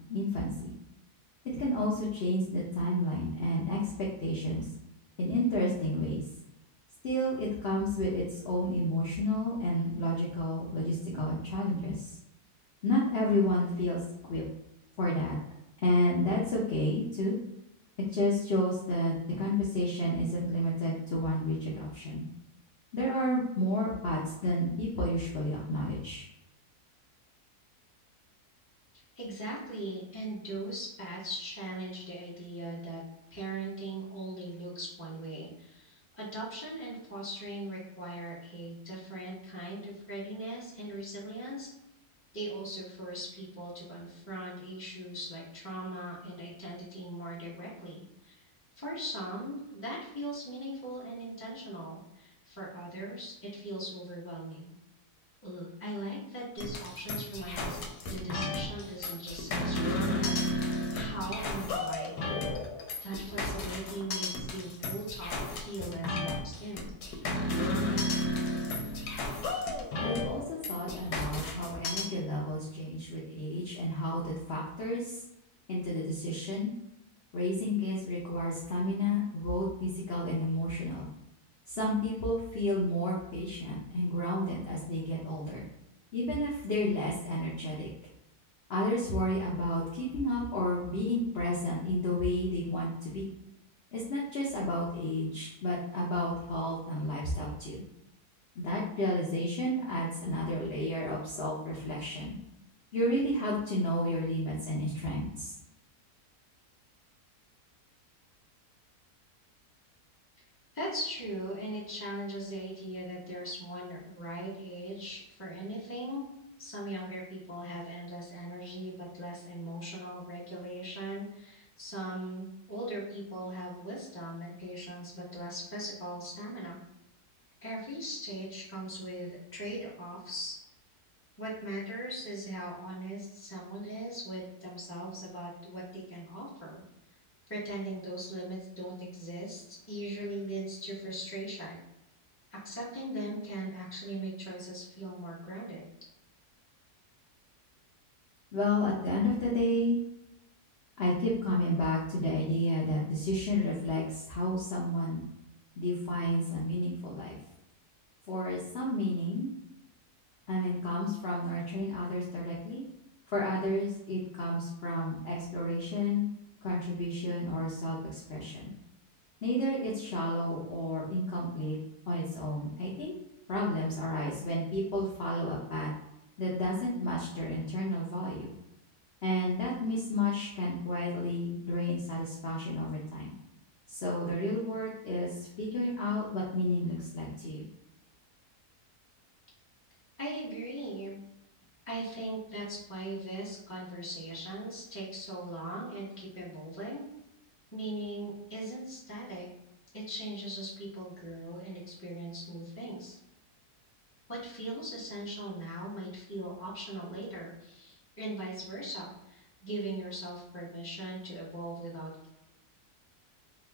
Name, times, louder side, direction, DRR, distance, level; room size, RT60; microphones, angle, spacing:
voice 1, 0.1-0.7 1.4-4.7 5.2-6.2 7.0-12.2 12.8-14.0 14.3-14.4 15.0-15.4 15.8-17.4 18.1-22.2 22.9-26.2 70.0-75.2 75.7-76.7 77.3-81.1 81.7-85.7 86.1-87.9 88.7-93.3 93.9-97.8 98.6-102.4 102.9-105.5 148.5-150.0 151.0-155.2 155.8-157.4 158.3-159.6 160.5-162.8 163.3-166.2 166.6-168.7 169.4-171.8 172.1-173.1 173.5-175.9 176.4-178.5 179.2-183.3 183.9-187.6, left 1 dB, 55° left, -4 dB, 0.7 m, -31 dB
voice 2, 29.2-33.0 33.3-41.7 42.3-48.4 48.8-54.7 55.4-57.8 58.1-62.2 63.0-66.9 110.7-116.2 116.6-126.8 127.6-130.6 131.4-136.8 137.5-141.7 142.5-145.8 190.2-191.2 191.8-197.0 197.7-199.5 199.9-203.1 204.3-212.3, right 1 dB, 10° left, -7 dB, 0.9 m, -40 dB
sound 1, 56.6-72.1, left 1 dB, 85° left, 1.2 m, -33 dB
2.9 x 2.4 x 3.3 m, 0.90 s
omnidirectional pair, 1.7 m